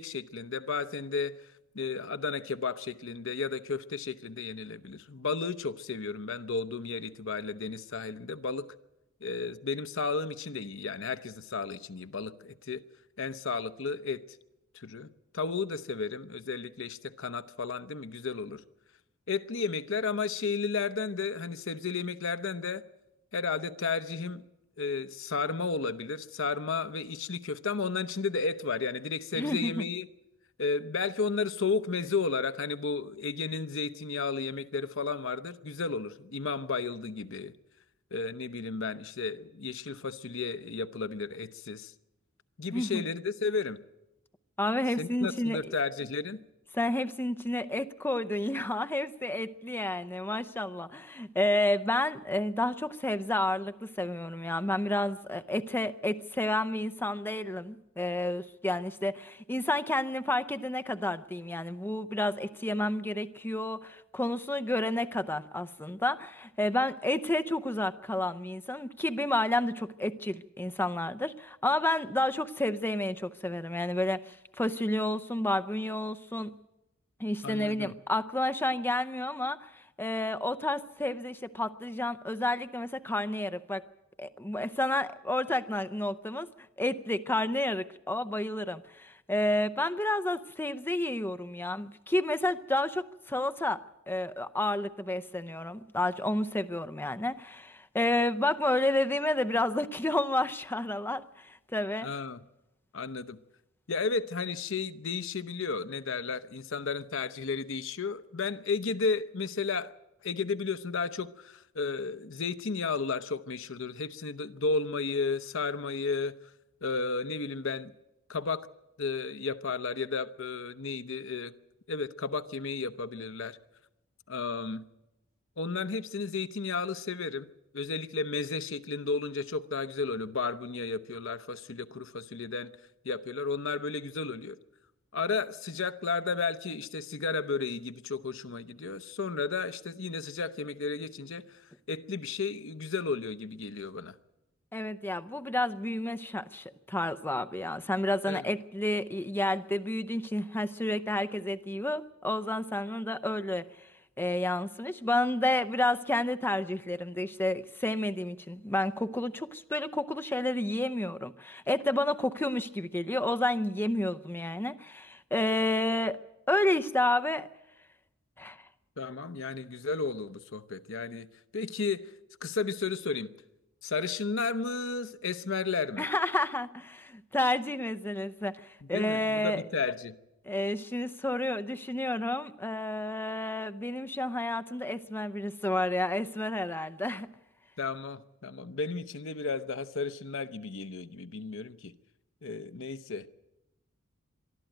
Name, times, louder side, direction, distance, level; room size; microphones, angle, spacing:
voice 1, 0.0-1.4 1.7-8.7 9.2-12.8 13.2-14.2 14.7-15.1 15.3-18.6 19.3-22.8 23.3-24.4 24.8-30.1 30.6-37.5 38.1-41.9 42.6-43.8 45.0-46.4 77.4-77.9 102.0-102.4 102.9-103.4 103.9-109.9 110.2-116.3 116.8-117.9 118.3-118.7 119.0-121.5 121.9-123.6 124.3-124.8 125.6-127.5 127.7-132.7 133.0-134.6 135.1-141.6 141.9-144.1 148.3-148.5 169.0-171.3 171.5-172.0 172.4-173.3 173.8-176.0 178.8-180.1 187.8-191.9 192.4-193.3, left 4 dB, 65° left, 0.8 m, -33 dB
voice 2, 29.4-29.9 42.7-43.0 44.6-45.7 46.7-76.5 77.2-83.8 84.2-86.5 86.8-93.8 94.1-102.1 144.7-153.6 154.2-166.2 166.5-167.5 168.4-168.7 176.0-179.6 180.4-187.3, left 1 dB, 10° left, 0.6 m, -30 dB
23.5 x 13.0 x 9.1 m
head